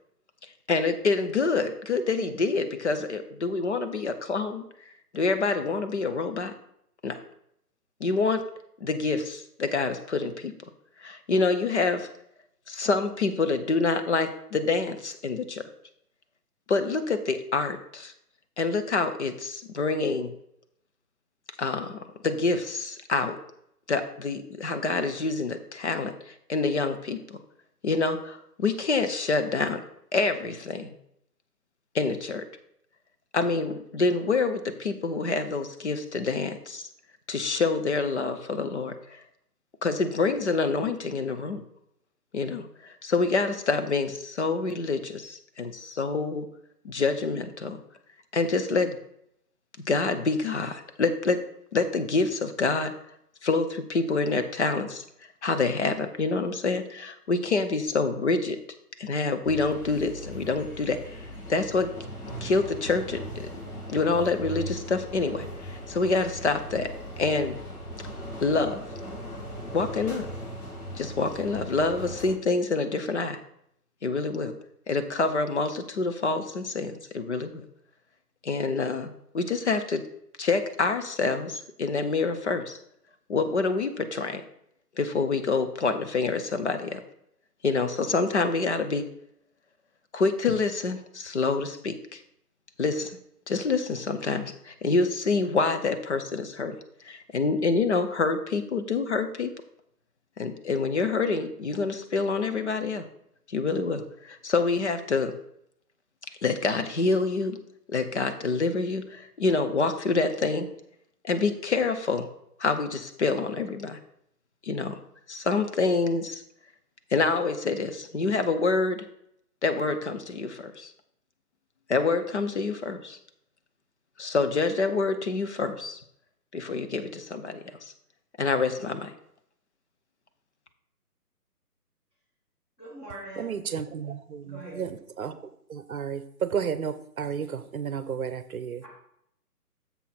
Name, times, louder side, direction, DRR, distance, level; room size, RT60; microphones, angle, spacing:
voice 1, 0.7-4.6 5.1-6.5 7.0-7.2 8.0-8.4 8.8-10.5 11.0-12.1 12.7-15.6 16.7-18.1 18.6-20.3 21.6-23.4 23.9-27.4 27.8-29.8 30.1-31.0 31.9-32.4 33.3-36.9 37.3-39.2 39.8-41.6 42.3-46.5 46.8-47.8 48.3-49.0 49.9-51.4 51.7-52.9 53.4-55.0 55.4-58.6 59.0-61.9 62.4-63.5 63.9-66.9 67.2-67.6 68.0-68.1 68.4-68.8 69.7-70.3 70.9-73.4 74.0-74.5 74.9-77.6 78.4-80.0 80.4-82.8 83.3-84.4 85.0-87.0 87.6-89.0 90.1-92.2 92.8-93.1 93.5-96.8 97.0-99.5 100.4-103.0 103.5-105.3 106.4-107.6 107.9-110.7 111.2-112.3 112.6-114.0 114.6-115.0 115.3-116.4 117.1-119.0 119.6-120.9 121.9-123.2 124.2-126.0 126.5-127.9 128.4-129.1, left 4 dB, 45° left, 8 dB, 0.8 m, -27 dB
sound 1, 59.4-72.3, equal, 65° left, 2.6 m, -39 dB
voice 2, 132.8-133.6 134.4-134.9 138.8-138.9, right 1 dB, 15° left, -9 dB, 2.5 m, -42 dB
voice 3, 133.4-135.3 135.7-138.8, right 7 dB, 60° right, 13 dB, 0.8 m, -32 dB
7.2 x 5.9 x 4.3 m, 0.73 s
hypercardioid pair, 165°, 47 cm